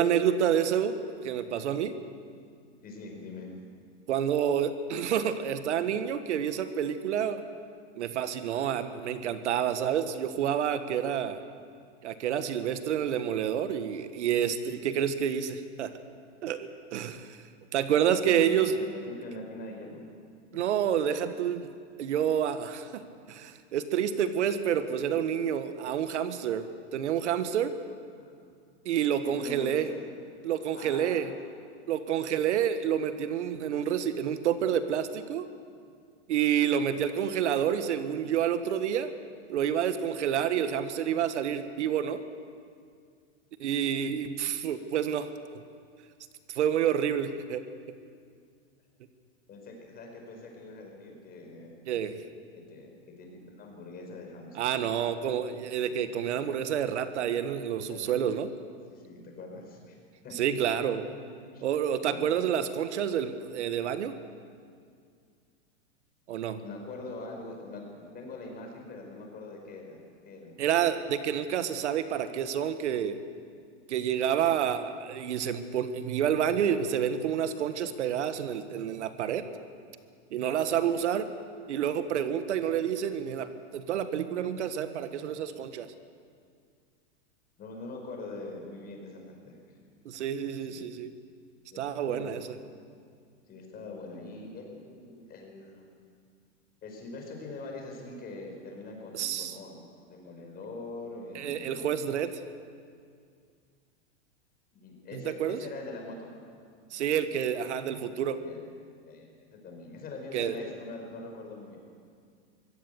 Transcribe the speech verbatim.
Una anécdota de eso que me pasó a mí. Sí, sí, dime. Cuando estaba niño que vi esa película, me fascinó, me encantaba, ¿sabes? Yo jugaba a que era, a que era Silvestre en el Demoledor y, y este, ¿qué crees que hice? ¿Te acuerdas que ellos... No, deja tú, yo... Es triste pues, pero pues era un niño, a un hámster, tenía un hámster y lo congelé, lo congelé, lo congelé, lo metí en un, en un, reci- en un topper de plástico y lo metí al congelador y según yo al otro día lo iba a descongelar y el hámster iba a salir vivo, ¿no? Y pues no, fue muy horrible. Pensé que, ¿sabes qué pensé que ibas a decir? Que, ¿Qué? que te, que te diste una hamburguesa de hámster. Ah, no, como, de que comía una hamburguesa de rata ahí en los subsuelos, ¿no? Sí, ¿te acuerdas? Sí, claro. ¿O, o te acuerdas de las conchas del, eh, de baño? ¿O no? Me acuerdo algo, tengo la imagen, pero no me acuerdo de qué era. Era de que nunca se sabe para qué son, que, que llegaba y se pon, iba al baño y se ven como unas conchas pegadas en, el, en la pared y no las sabe usar y luego pregunta y no le dicen y en, la, en toda la película nunca se sabe para qué son esas conchas. No, no me acuerdo de, muy bien de esa parte. Sí, sí, sí, sí, sí. Estaba buena esa. Sí, estaba buena. Y el, el, el Silvestre tiene varias así que terminan con como Demoledor. El, el juez Dredd. ¿Te acuerdas? Era el de la moto. Sí, el que, ajá, del futuro. Eh, eh, ese también. Ese era bien. Que,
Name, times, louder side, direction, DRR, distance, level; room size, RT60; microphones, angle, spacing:
voice 1, 0.0-1.0 1.2-2.0 4.1-7.4 8.0-11.4 12.0-15.9 16.4-17.4 17.7-18.8 20.5-21.7 22.0-27.7 28.8-29.9 30.4-31.3 31.9-35.5 36.3-39.1 39.5-42.2 43.6-45.3 46.5-47.6 51.9-52.2 54.6-58.5 60.3-61.1 61.6-64.2 66.3-66.6 70.6-73.2 73.9-79.5 80.3-81.3 81.7-83.5 83.7-85.9 90.0-91.1 91.8-92.4 99.1-99.6 101.3-102.4 105.1-105.6 106.9-108.4 110.3-110.5, right 9 dB, 80° right, 10 dB, 1.4 m, -29 dB
voice 2, 0.9-1.5 2.8-3.5 18.0-20.0 20.5-20.6 28.1-28.4 29.4-30.0 30.7-31.3 49.5-51.8 52.5-54.5 57.9-58.0 58.9-60.0 60.2-60.4 60.9-61.6 62.1-62.3 66.6-70.6 74.3-74.6 87.6-89.6 90.7-90.8 91.7-92.4 93.5-95.9 96.8-101.9 104.7-106.3 108.4-108.6 109.1-111.8, left 2 dB, 25° left, 1 dB, 5.2 m, -43 dB
24.0 x 16.5 x 6.9 m, 2.2 s
supercardioid pair, 135°, 35 cm